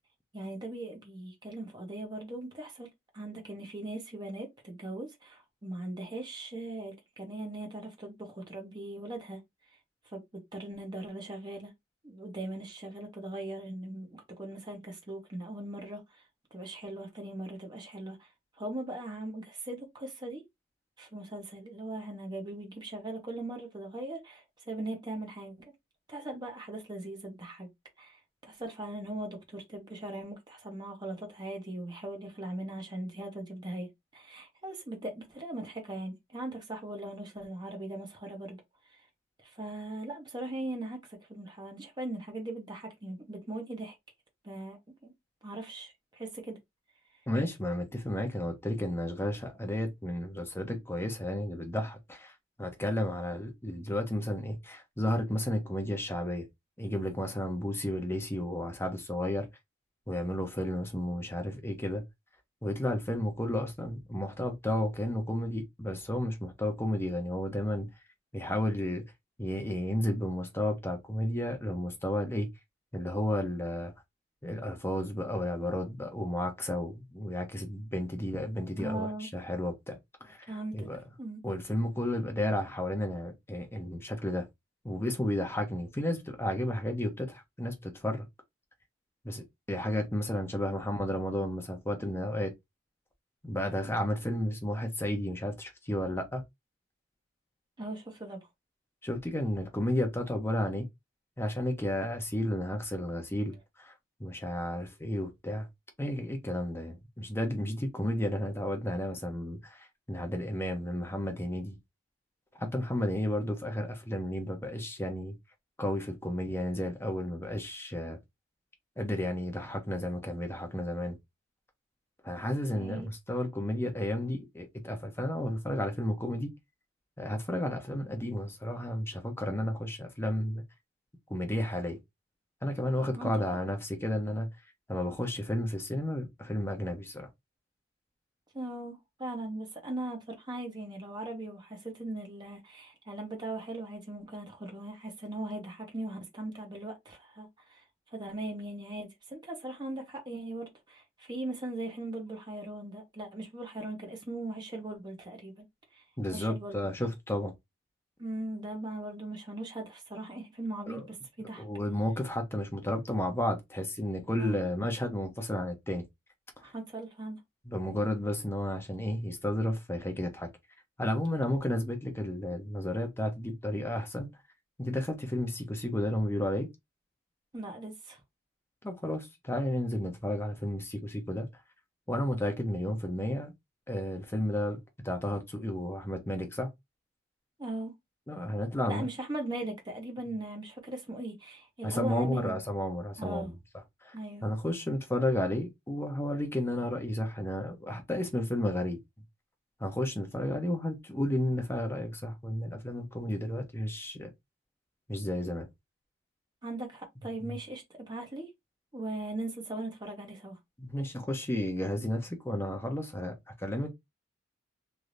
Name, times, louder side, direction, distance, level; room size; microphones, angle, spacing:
voice 1, 0.3-2.9 3.1-9.4 10.1-11.7 12.0-16.2 16.5-18.3 18.6-20.4 21.0-25.5 26.1-27.7 28.0-33.9 34.1-38.6 38.9-39.0 39.4-43.9 44.4-45.1 45.4-46.6 78.8-79.3 80.5-80.9 81.2-81.4 97.8-98.5 122.7-123.1 133.2-133.3 138.5-155.6 155.9-156.0 156.3-156.8 158.2-161.6 164.4-164.5 166.6-167.4 177.5-178.2 187.6-187.9 188.9-192.6 193.2-193.5 194.1-194.4 206.6-208.5 208.9-210.6, right 1 dB, 20° right, 0.8 m, -39 dB
voice 2, 47.3-56.5 56.8-59.5 60.1-62.0 62.6-67.9 68.3-69.0 69.4-72.5 72.9-73.9 74.4-81.0 81.4-84.5 84.8-88.3 89.2-92.5 93.4-96.4 99.0-100.9 101.4-103.9 104.2-105.7 106.0-111.8 112.6-115.4 115.8-118.2 119.0-121.2 122.2-126.5 127.2-130.6 131.3-132.0 132.6-134.5 134.9-137.3 156.2-157.5 160.9-161.0 161.6-166.1 166.6-166.7 167.7-170.5 171.0-174.3 174.8-176.7 178.8-181.6 182.1-183.5 183.9-186.7 188.3-189.1 191.8-193.5 194.0-194.1 194.4-199.0 199.8-204.3 205.1-205.7 210.8-213.9, left 1 dB, 10° left, 0.7 m, -32 dB
3.2 x 2.7 x 2.5 m
head